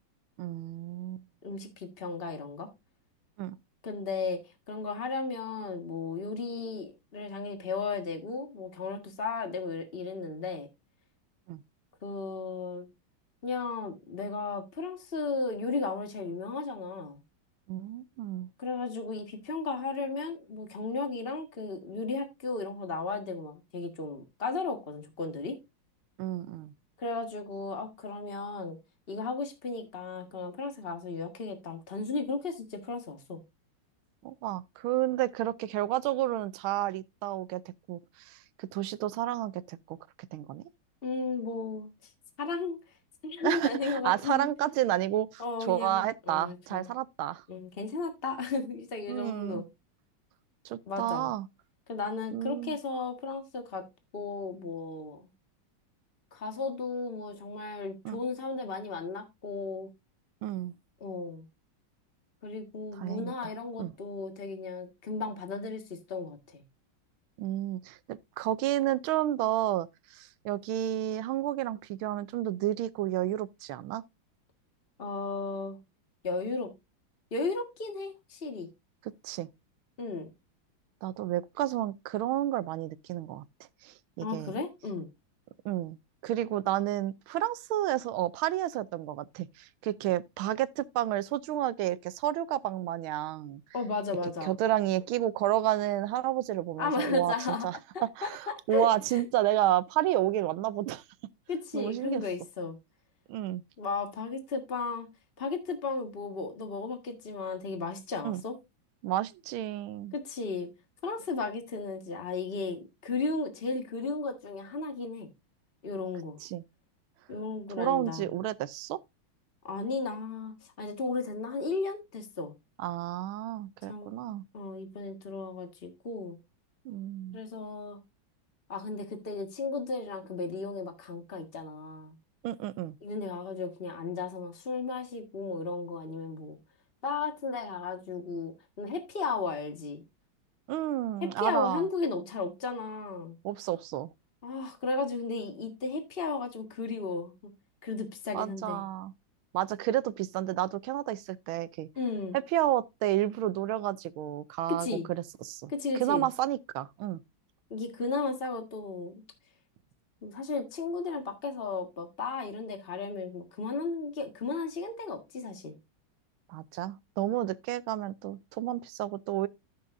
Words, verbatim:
음, 음식 비평가 이런 거? 응, 근데 그런 걸 하려면 뭐 요리를 당연히 배워야 되고 뭐 경력도 쌓아야 되고 이랬- 이랬는데 응. 그 그냥 내가 프랑스 요리가 아무래도 제일 유명하잖아. 음, 음, 그래가지고 이 비평가 하려면 뭐 경력이랑 그 요리 학교 이런 거 나와야 되고 막 되게 좀 까다로웠거든, 조건들이. 음, 그래가지고 아 그러면 이거 하고 싶으니까 그럼 프랑스 가서 유학해야겠다. 단순히 그렇게 해서 이제 프랑스 갔어. 와, 근데 그렇게 결과적으로는 잘 있다 오게 됐고, 그 도시도 사랑하게 됐고, 그렇게 된 거네? 음, 뭐 사랑 사랑은 아닌 것 아, 같은데. 사랑까지는 아니고, 어 그냥 좋아했다. 음, 잘 잘, 살았다. 음, 괜찮았다. 진짜 이 음, 정도. 맞아. 좋다. 그 나는 그렇게 음, 해서 프랑스 갔고 뭐 가서도 뭐 정말 음, 좋은 사람들 많이 만났고 음, 어 그리고 문화 다행이다. 이런 음, 것도 되게 그냥 금방 받아들일 수 있었던 것 같아. 음. 근데 거기는 좀 더, 여기 한국이랑 비교하면 좀 더 느리고 여유롭지 않아? 어 여유롭 여유롭긴 해 확실히. 그치? 응. 나도 외국 가서 그런 걸 많이 느끼는 것 같아. 아 이게 그래? 응. 음. 그리고 나는 프랑스에서, 어, 파리에서였던 것 같아. 그렇게 바게트 빵을 소중하게 이렇게 서류 가방 마냥 어 맞아 이렇게 맞아. 겨드랑이에 끼고 걸어가는 할아버지를 아 보면서, 와, 진짜, 맞아. 와, 진짜 내가 파리에 오길 왔나 보다. 너무 그치 그런 거 신기했어. 있어. 응, 와 바게트 빵 바게트 빵 뭐 뭐 너 먹어봤겠지만 되게 맛있지 응, 않았어? 맛있지. 그치. 프랑스 바게트는 진짜, 아, 이게 그리운, 제일 그리운 것 중에 하나긴 해. 요런 거. 그치. 요런 건 돌아온 지 아니다. 오래됐어? 아니, 나, 아니, 좀 오래됐나? 한 일 년 됐어. 아, 참, 그랬구나. 어, 이번에 들어와가지고. 음, 그래서, 아, 근데 그때 이제 친구들이랑 그 왜 리옹에 막 강가 있잖아. 응, 응, 응. 이런 데 가가지고 그냥 앉아서 막 술 마시고 뭐 이런 거 아니면 뭐, 바 같은 데 가가지고, 해피아워 알지? 응, 해피아워 알아. 한국에는 잘 없잖아. 없어, 없어. 아, 그래가지고 근데 이, 이때 해피아워가 좀 그리워. 그래도 비싸긴 한데. 맞아. 맞아. 그래도 비싼데 나도 캐나다 있을 때 그 응, 해피아워 때 일부러 노려가지고 가고 그치? 그랬었어. 그치, 그나마 그치? 싸니까. 응. 이게 그나마 싸고 또, 사실 친구들이랑 밖에서 뭐 바 이런 데 가려면 뭐 그만한 게, 그만한 시간대가 없지, 사실. 맞아. 너무 늦게 가면 또 돈만 비싸고 또 오히려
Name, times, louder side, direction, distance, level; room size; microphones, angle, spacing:
voice 1, 0.4-1.2 3.4-3.6 11.5-11.6 17.7-18.5 26.2-26.7 34.2-40.0 40.3-40.6 43.4-47.4 49.1-49.6 50.6-51.5 52.3-52.8 58.0-58.2 60.4-60.7 63.0-63.5 63.8-63.9 67.4-74.0 79.0-79.5 81.0-83.4 83.8-84.6 85.6-86.0 86.2-93.6 94.4-97.3 97.6-97.8 98.2-101.0 101.7-102.2 103.3-103.6 108.2-108.4 109.0-110.1 116.4-116.6 117.8-119.0 122.8-124.4 126.8-127.4 132.4-132.9 140.7-141.9 143.4-144.1 148.3-149.1 149.5-151.9 152.3-155.7 156.0-157.2 166.5-169.5, right 13 dB, 90° right, 1.5 m, -31 dB
voice 2, 1.4-2.7 3.8-4.4 4.7-10.7 12.0-12.9 13.4-17.2 18.6-25.6 27.0-28.8 29.1-33.4 41.0-41.9 42.4-42.8 43.2-44.5 45.4-46.9 47.5-49.7 50.9-51.3 51.9-53.8 54.1-55.2 56.3-59.9 61.0-61.5 62.4-66.6 75.0-75.8 76.2-76.7 77.3-78.7 80.0-80.3 84.2-85.1 93.7-94.5 96.8-97.7 97.9-99.2 101.5-102.8 103.8-105.1 105.4-108.6 110.1-110.7 111.0-115.3 115.8-116.4 117.3-118.3 119.6-122.5 123.9-124.1 124.5-126.4 127.3-128.0 128.7-132.1 133.0-136.6 137.0-140.0 141.2-143.4 144.4-147.5 147.8-148.8 152.0-152.4 154.7-155.1 155.7-156.3 157.7-159.2 160.2-165.7, left 4 dB, 30° left, 1.7 m, -34 dB
14.5 x 6.3 x 2.5 m
omnidirectional pair, 2.2 m